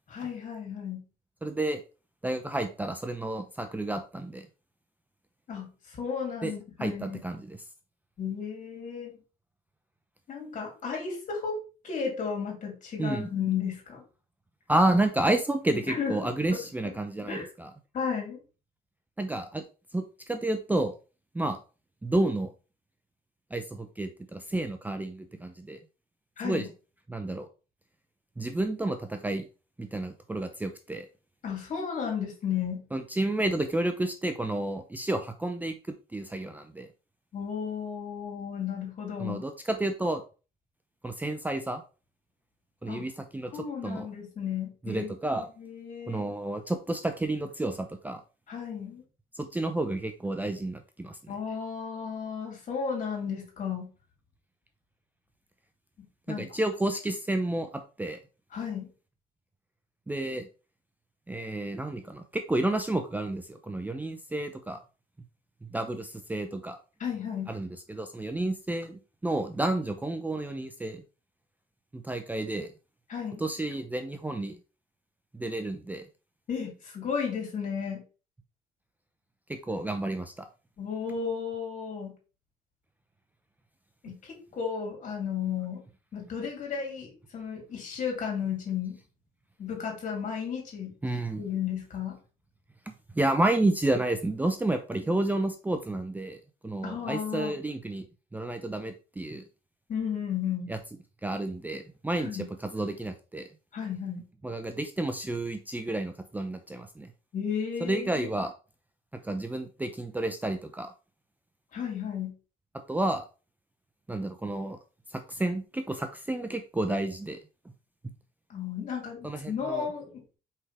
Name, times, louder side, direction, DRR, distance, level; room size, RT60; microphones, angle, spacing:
voice 1, 0.1-1.0 5.5-7.2 8.2-9.2 10.3-11.6 11.8-14.0 15.9-16.6 17.2-17.5 17.9-18.4 26.4-26.7 31.4-32.8 37.3-39.4 42.9-43.0 43.5-46.3 48.5-49.0 51.3-53.9 56.0-56.6 58.5-58.9 67.0-67.5 73.1-73.4 76.5-78.0 80.8-82.2 84.0-85.8 86.1-89.0 89.6-90.9 91.4-92.2 96.8-97.6 99.9-100.7 102.2-102.5 103.7-104.2 107.3-108.3 111.7-112.4 118.5-120.4, left 7 dB, 50° left, 0 dB, 3.5 m, -34 dB
voice 2, 1.4-1.8 2.2-4.5 6.4-6.5 6.8-7.6 13.0-13.3 14.7-17.7 19.2-19.6 19.9-20.9 21.3-21.6 22.0-22.5 23.5-25.8 26.4-26.7 27.1-27.5 28.4-29.5 29.8-31.1 32.9-35.8 36.1-36.9 39.2-40.2 41.0-41.8 42.8-44.1 44.8-45.5 46.1-48.2 49.3-51.2 56.3-58.2 60.1-60.5 61.3-64.8 65.6-66.8 67.5-71.0 71.9-72.7 73.4-74.6 75.3-76.1 79.6-80.5 91.0-91.4 93.2-98.1 98.3-99.4 100.7-100.8 101.2-102.3 102.6-103.5 104.4-107.1 107.8-108.5 109.1-110.9 112.9-113.2 114.1-114.8 115.1-117.4 119.2-119.9, right 2 dB, 10° right, 7 dB, 0.6 m, -30 dB
5.7 x 4.8 x 3.4 m, 0.33 s
cardioid pair, 110°, 17 cm